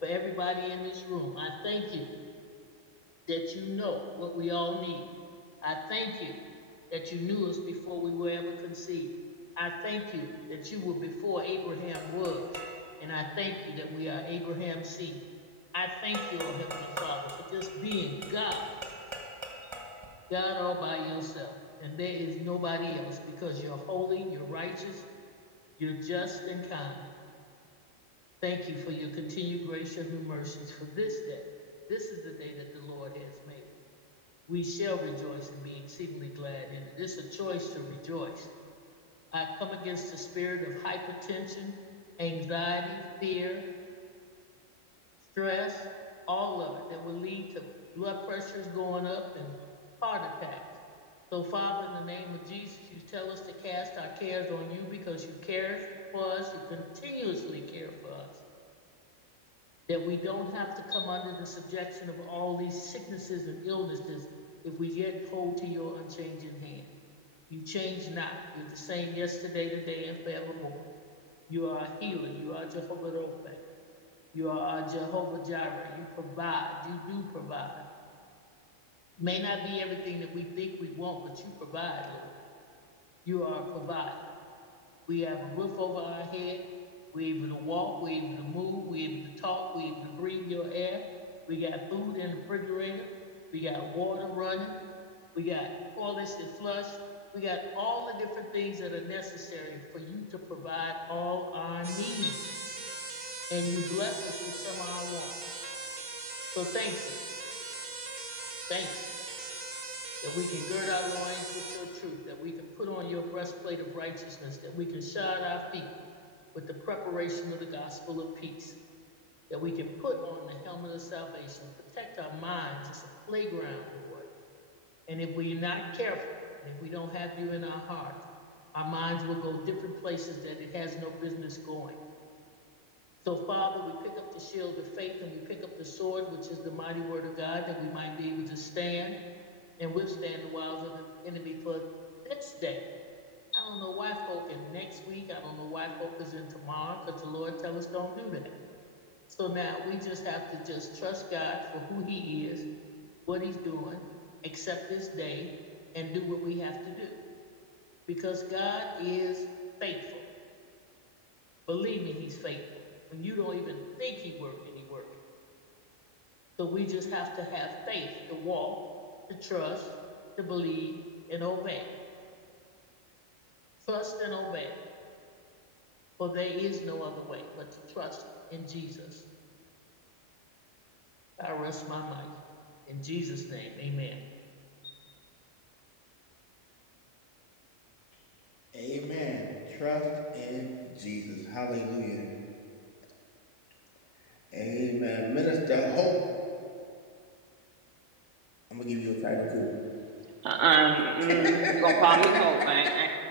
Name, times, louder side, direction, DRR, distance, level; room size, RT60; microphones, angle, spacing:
voice 1, 0.0-2.1 3.3-5.1 5.6-6.3 6.9-9.1 9.6-12.5 13.0-15.2 15.7-18.7 19.6-19.7 20.3-25.0 25.8-27.0 28.4-31.4 31.9-33.7 34.5-38.5 39.3-41.7 42.2-43.6 45.4-45.9 46.3-47.6 48.0-49.6 50.0-50.6 51.3-55.8 56.1-58.3 59.9-64.2 64.6-66.8 67.5-70.8 71.5-73.6 74.3-77.8 79.2-82.3 83.3-84.3 85.1-86.6 87.1-91.0 91.5-93.0 93.5-94.8 95.3-95.7 96.0-97.0 97.3-102.6 103.5-105.6 106.6-107.2 108.7-108.9 110.2-115.9 116.5-118.7 119.5-124.2 125.1-128.2 128.7-131.9 133.2-139.2 139.8-141.8 142.2-142.8 143.5-148.4 149.4-152.6 153.3-154.0 154.4-155.5 155.9-157.1 158.1-159.5 159.8-160.2 161.7-162.6 163.1-165.1 166.6-168.7 169.3-169.9 170.4-170.9 171.3-171.9 173.9-174.7 176.2-178.2 178.5-179.2 181.4-182.3 182.9-184.2 184.8-184.9, left 3 dB, 40° left, 4 dB, 0.6 m, -35 dB
sound 1, 11.9-12.8 16.1-20.1, right 1 dB, 20° right, 1.1 m, -41 dB
sound 2, 101.8-111.8, right 3 dB, 45° right, 1.1 m, -40 dB
voice 2, 188.7-192.3 194.5-196.2 198.7-199.7 201.3-202.4, left 2 dB, 85° left, 1 dB, 1.5 m, -30 dB
voice 3, 200.4-203.1, right 6 dB, 70° right, 5 dB, 1.0 m, -24 dB
11.0 x 6.4 x 6.2 m, 2.4 s
omnidirectional pair, 1.4 m